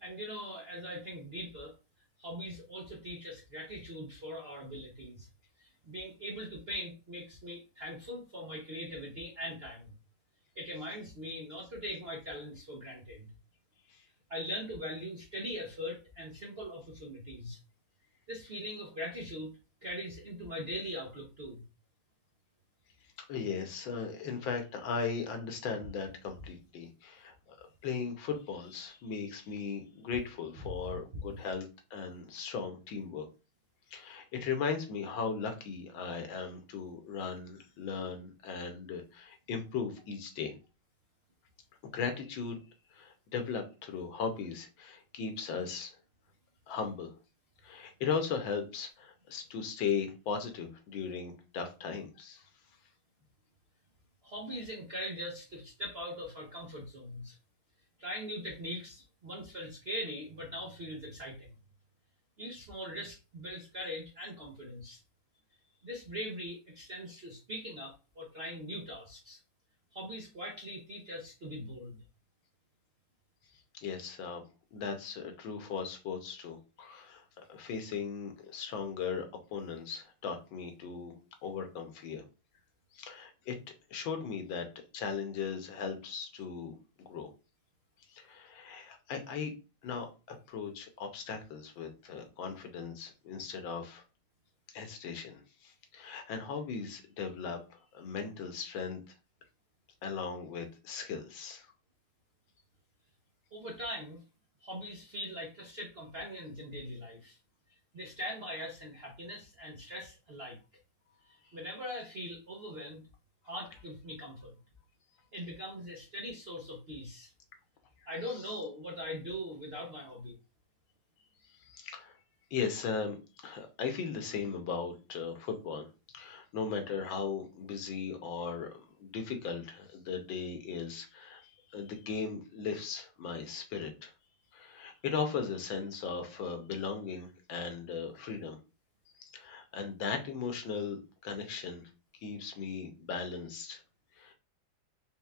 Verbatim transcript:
And you know, as I think deeper, hobbies also teach us gratitude for our abilities. Being able to paint makes me thankful for my creativity and time. It reminds me not to take my talents for granted. I learn to value steady effort and simple opportunities. This feeling of gratitude carries into my daily outlook too. Yes, uh, in fact, I understand that completely. Playing footballs makes me grateful for good health and strong teamwork. It reminds me how lucky I am to run, learn, and improve each day. Gratitude developed through hobbies keeps us humble. It also helps us to stay positive during tough times. Hobbies encourage us to step out of our comfort zones. Trying new techniques once felt scary but now feels exciting. Each small risk builds courage and confidence. This bravery extends to speaking up or trying new tasks. Hobbies quietly teach us to be bold. Yes, uh, that's uh, true for sports too. Uh, Facing stronger opponents taught me to overcome fear. It showed me that challenges helps to grow. I, I now approach obstacles with uh, confidence instead of hesitation. And hobbies develop mental strength along with skills. Over time, hobbies feel like trusted companions in daily life. They stand by us in happiness and stress alike. Whenever I feel overwhelmed, art gives me comfort. It becomes a steady source of peace. I don't know what I'd do without my hobby. Yes, um, I feel the same about uh, football. No matter how busy or difficult the day is, uh, the game lifts my spirit. It offers a sense of uh, belonging and uh, freedom, and that emotional connection keeps me balanced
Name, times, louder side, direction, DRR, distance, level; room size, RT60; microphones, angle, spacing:
voice 1, 0.0-1.7 2.2-5.3 5.6-9.9 10.6-13.3 14.3-17.6 18.3-19.5 19.8-21.6 30.9-31.0 54.2-57.4 58.0-61.6 62.4-65.0 65.8-69.4 69.9-72.0 103.5-104.2 104.6-107.4 107.9-110.6 111.2-113.0 113.4-114.5 115.3-117.3 118.1-120.4, equal, 55° right, -1 dB, 0.6 m, -41 dB
voice 2, 23.3-27.6 27.8-33.3 33.9-40.6 41.9-42.6 42.9-46.0 46.7-47.2 47.6-52.5 73.7-74.4 74.7-79.3 79.5-82.2 82.9-83.6 83.9-84.7 84.9-87.3 88.1-89.5 89.8-94.0 94.7-99.0 100.0-101.7 121.5-122.2 122.5-123.2 123.4-125.9 126.1-128.7 129.0-134.1 134.5-138.6 139.1-141.9 142.2-143.8 144.2-144.3, left 5 dB, 75° left, 6 dB, 1.6 m, -38 dB
4.3 x 3.7 x 2.4 m, 0.31 s
omnidirectional pair, 2.2 m